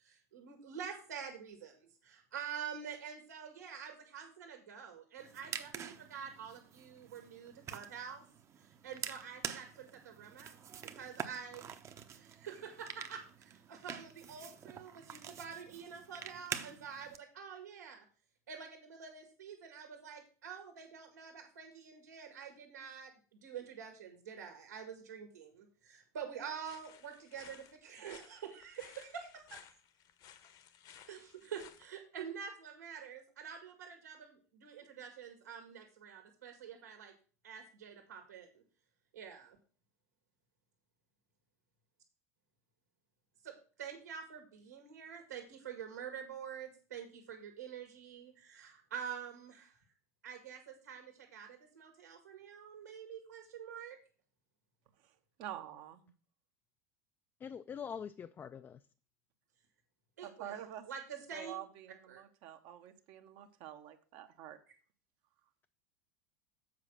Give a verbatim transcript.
less sad reasons. Um, and so, yeah, I was like, how's it gonna go? And I definitely forgot all of you were new to Clubhouse. And so I forgot to set the room up because I, um, the old crew was used to bothering Ian on Clubhouse. And so I was like, oh, yeah. And like in the middle of this season, I was like, oh, they don't know about Frankie and Jen. I did not do introductions, did I? I was drinking. But we all worked together to figure it out. And that's what matters. And I'll do a better job of doing introductions um next round, especially if I like ask Jay to pop in. Yeah. So thank y'all for being here. Thank you for your murder boards. Thank you for your energy. Um, I guess it's time to check out of this motel for now, maybe, question mark? Aw. It'll it'll always be a part of us. It a part will. Of us. Like the same. We'll all be in the motel. Always be in the motel like that heart.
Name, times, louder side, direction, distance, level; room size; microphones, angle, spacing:
voice 1, 0.0-8.2 8.6-10.6 10.9-11.7 12.1-18.1 18.5-23.1 23.4-29.6 31.1-37.1 37.4-38.6 39.1-39.6 43.4-49.7 50.2-54.0 60.2-61.5 62.1-62.2, right 7 dB, 90° right, 1.8 m, -47 dB
sound 1, 5.2-17.2, right 8 dB, 35° right, 0.8 m, -47 dB
sound 2, 26.6-31.9, left 9 dB, 45° left, 1.0 m, -58 dB
voice 2, 55.4-56.1 60.2-60.8 61.3-64.6, right 11 dB, 60° right, 1.1 m, -47 dB
voice 3, 57.4-58.8, left 7 dB, 25° left, 0.4 m, -44 dB
7.4 x 5.0 x 6.3 m
hypercardioid pair, 105°, 9 cm